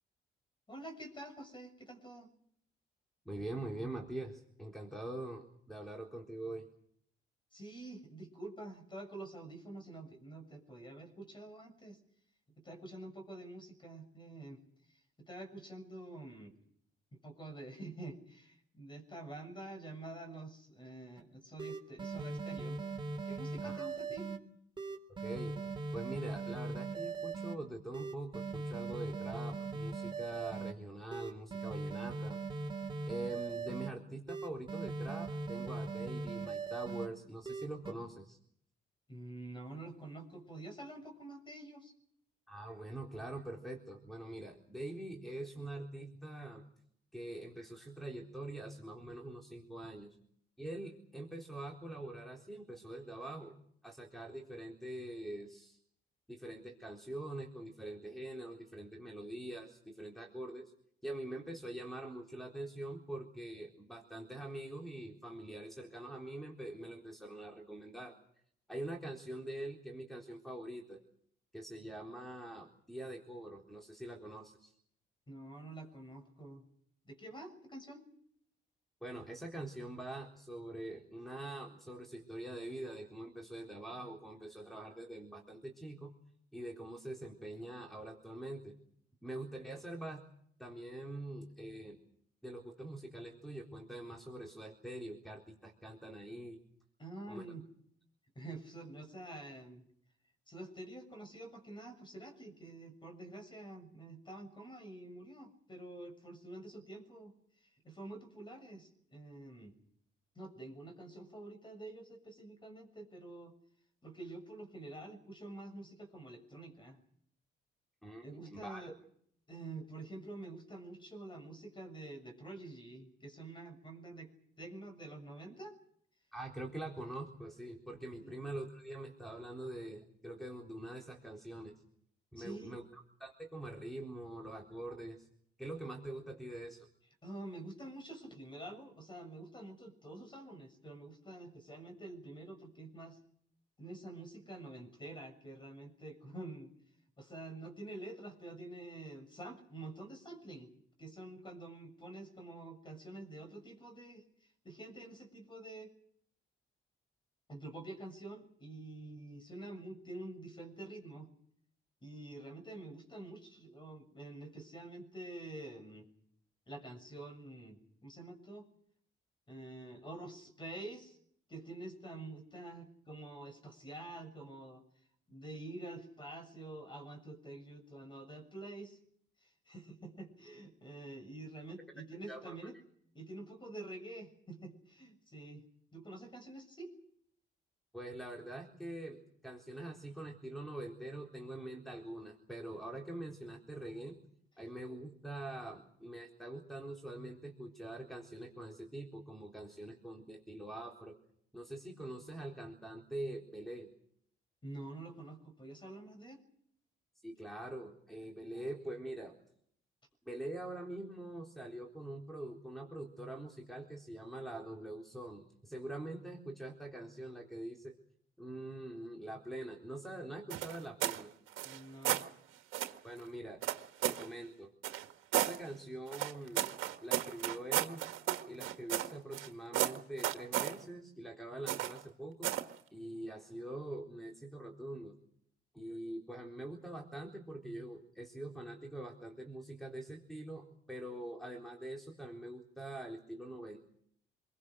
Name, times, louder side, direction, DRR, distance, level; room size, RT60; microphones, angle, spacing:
voice 1, 0.7-2.3 7.5-12.0 12.6-14.6 14.9-16.5 17.1-22.8 23.3-24.3 39.1-41.9 75.3-76.7 77.1-78.1 97.0-97.7 98.4-99.8 100.5-109.7 110.4-113.5 114.0-117.0 118.2-118.9 119.5-124.3 124.6-125.8 128.2-128.3 132.4-132.8 137.2-143.2 143.8-146.7 147.2-150.7 151.0-155.9 157.5-161.3 162.0-166.1 166.7-168.7 169.5-171.2 171.5-174.8 175.3-179.0 179.4-182.8 183.1-185.6 185.9-186.9 204.6-206.4 221.6-222.3, right 2 dB, 25° left, 6 dB, 7.1 m, -48 dB
voice 2, 3.3-6.7 23.6-23.9 25.2-25.6 25.9-32.4 33.1-38.4 42.5-46.6 47.1-50.2 50.6-53.5 53.8-55.8 56.3-60.7 61.0-68.2 68.7-71.0 71.5-74.7 79.0-86.1 86.5-88.7 89.2-90.2 90.6-92.0 92.4-96.6 97.3-97.5 118.0-118.2 118.5-118.9 126.3-131.8 132.3-135.3 135.6-136.9 182.3-182.6 187.9-194.1 194.6-201.2 201.5-203.9 207.2-209.3 210.3-217.9 218.4-221.3 223.0-223.6 224.0-224.7 225.3-226.8 227.0-228.1 228.5-232.5 232.9-235.1 235.7-243.8, right 1 dB, ahead, 2 dB, 3.9 m, -44 dB
sound 1, 21.2-21.3 21.6-24.4 24.8-27.5 27.9-30.7 31.1-33.9 34.3-37.1 37.5-37.9, right 4 dB, 25° right, 3.9 m, -40 dB
sound 2, 220.5-221.2 221.5-222.3 222.7-223.0 223.6-224.3 224.8-225.6 226.1-229.5 229.7-230.7 231.7-232.0 232.4-232.7, right 13 dB, 85° right, 1.6 m, -33 dB
27.5 x 23.0 x 6.4 m, 0.66 s
cardioid pair, 90°, 20 cm